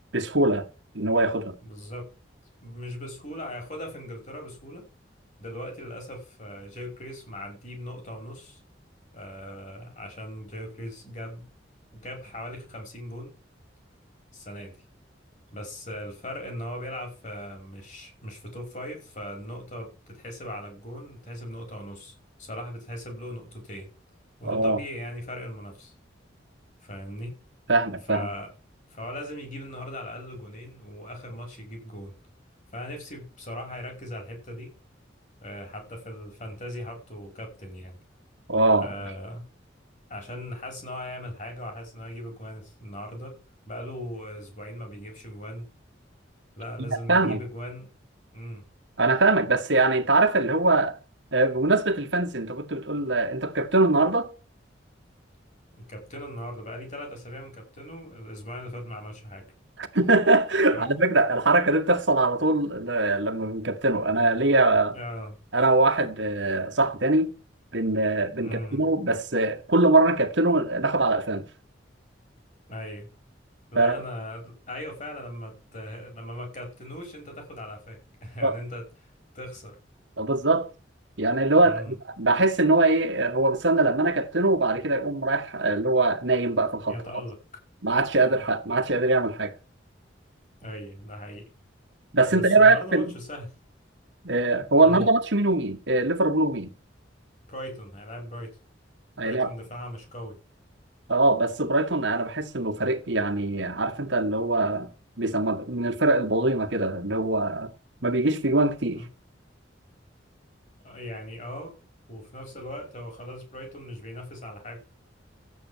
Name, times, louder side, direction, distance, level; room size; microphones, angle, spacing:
voice 1, 0.1-0.7 0.9-1.5 24.4-24.8 27.7-28.3 38.5-38.9 46.8-47.4 49.0-51.0 51.3-54.3 59.8-64.9 65.5-67.3 67.7-71.5 73.7-74.0 78.4-78.6 80.2-80.7 81.2-86.9 87.8-89.5 92.1-93.1 94.2-96.7 99.2-99.5 101.1-104.9 105.2-107.7 108.0-109.0, right 2 dB, 75° right, 1.8 m, -22 dB
voice 2, 1.6-2.1 2.6-4.9 5.4-8.6 9.1-11.5 11.9-13.3 14.3-14.8 15.5-23.9 24.4-25.9 26.8-27.4 28.1-28.5 28.9-32.2 32.7-34.8 35.4-38.0 38.8-39.5 40.1-43.4 43.7-45.7 46.6-47.9 48.3-48.6 55.7-59.5 60.7-60.9 64.9-65.4 68.4-68.8 72.7-73.1 73.7-78.9 79.3-79.8 81.6-82.0 86.9-87.4 90.6-91.5 92.3-93.5 94.8-95.1 97.5-98.6 99.2-100.4 108.9-109.1 110.8-111.8 112.1-114.8, equal, 40° left, 5.6 m, -39 dB
13.5 x 8.8 x 7.4 m
head